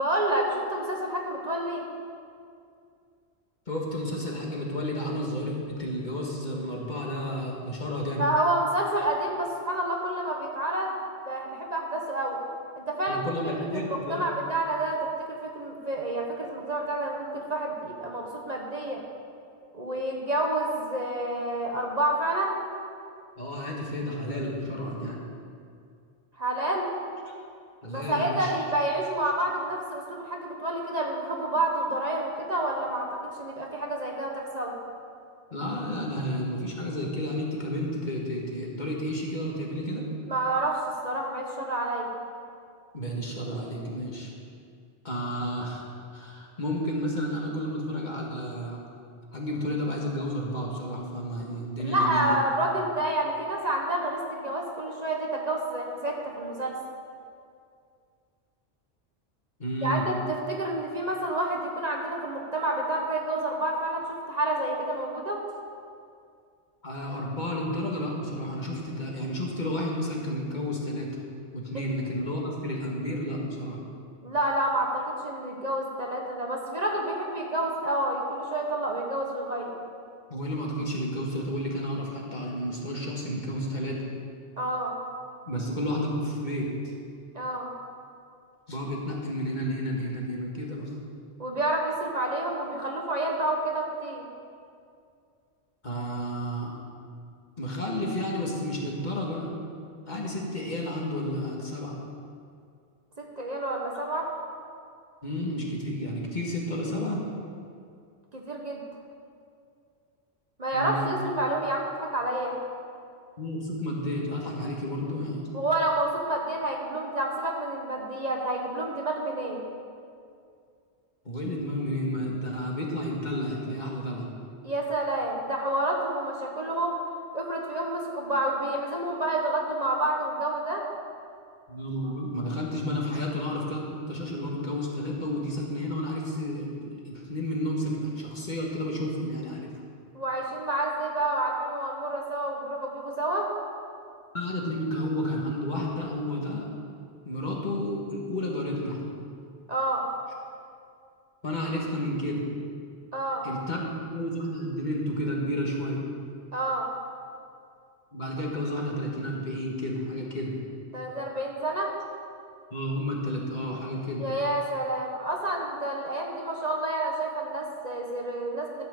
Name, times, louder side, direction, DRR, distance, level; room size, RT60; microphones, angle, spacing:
voice 1, 0.0-1.8 8.2-11.0 11.2-12.4 12.8-13.4 13.7-19.0 19.7-22.5 26.4-26.9 27.9-34.7 40.3-42.1 51.8-56.7 59.8-65.4 71.7-71.8 74.2-79.7 84.6-84.9 87.3-87.7 91.4-94.3 103.2-104.3 108.3-108.8 110.6-112.6 115.5-119.6 124.6-127.0 127.3-130.8 140.1-143.5 149.7-150.0 153.1-153.5 156.5-156.9 160.9-161.9 164.2-168.8, right 1 dB, 40° right, 0 dB, 1.2 m, -29 dB
voice 2, 3.7-8.2 13.1-14.2 23.4-25.2 27.8-28.5 35.5-40.0 42.9-44.3 45.0-48.8 49.3-52.4 59.6-60.1 66.8-71.1 71.5-73.8 80.3-84.0 85.5-86.7 88.7-90.9 95.8-96.7 97.6-99.5 100.1-102.0 105.2-107.2 110.7-111.1 113.4-115.5 121.3-124.3 131.7-139.7 144.3-146.7 147.2-149.1 151.4-152.4 153.4-153.9 154.1-156.1 158.1-160.5 162.7-164.2, equal, 40° left, -2 dB, 1.8 m, -31 dB
13.0 x 6.0 x 7.0 m, 2.3 s
omnidirectional pair, 1.2 m